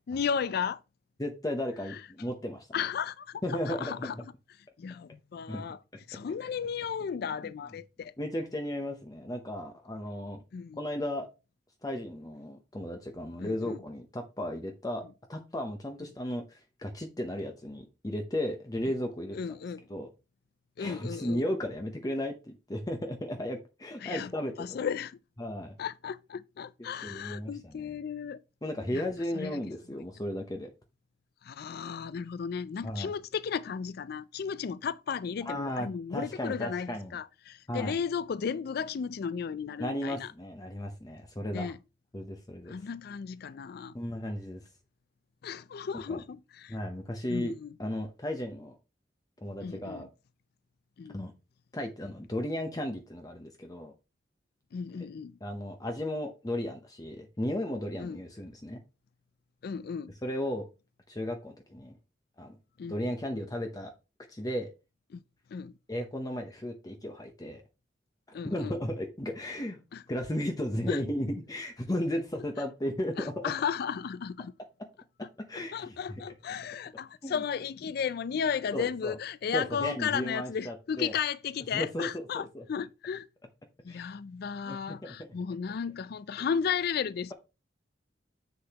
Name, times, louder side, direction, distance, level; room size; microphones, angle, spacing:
voice 1, 0.1-0.8 1.9-2.1 2.7-4.2 4.8-5.8 6.1-8.1 10.5-10.8 13.4-13.8 18.9-19.0 19.3-19.9 20.8-21.4 24.0-24.3 24.6-25.2 25.8-28.4 28.9-29.0 29.3-29.6 29.9-30.0 31.4-40.3 41.5-41.8 42.7-44.0 45.4-46.8 47.3-47.8 49.6-50.1 51.0-51.2 54.7-55.4 58.0-58.2 59.6-60.1 62.8-63.0 65.1-65.2 65.5-65.8 68.3-68.8 69.9-70.0 70.9-71.0 73.2-74.5 75.5-83.3 83.8-87.3, left 7 dB, 60° left, 0.4 m, -34 dB
voice 2, 1.2-2.7 3.4-4.2 5.5-5.6 8.2-10.4 10.8-11.3 11.8-15.0 15.3-19.4 19.9-20.1 20.8-24.7 25.4-25.8 26.8-27.9 28.6-30.7 32.8-33.1 35.4-37.1 37.7-38.0 39.8-41.7 42.1-42.8 43.9-44.6 46.1-46.2 46.7-47.5 47.8-48.7 49.4-50.1 51.1-51.3 51.7-53.9 55.4-58.8 60.2-60.7 61.1-62.0 62.4-62.6 62.9-63.9 64.3-64.7 65.9-67.6 68.4-69.8 70.1-73.5 75.5-76.0 77.2-77.3 78.7-79.1 79.5-81.1 81.7-82.1 82.3-82.6 83.9-84.0 84.6-85.3, left 1 dB, 20° left, 0.8 m, -35 dB
7.8 x 6.5 x 2.9 m
head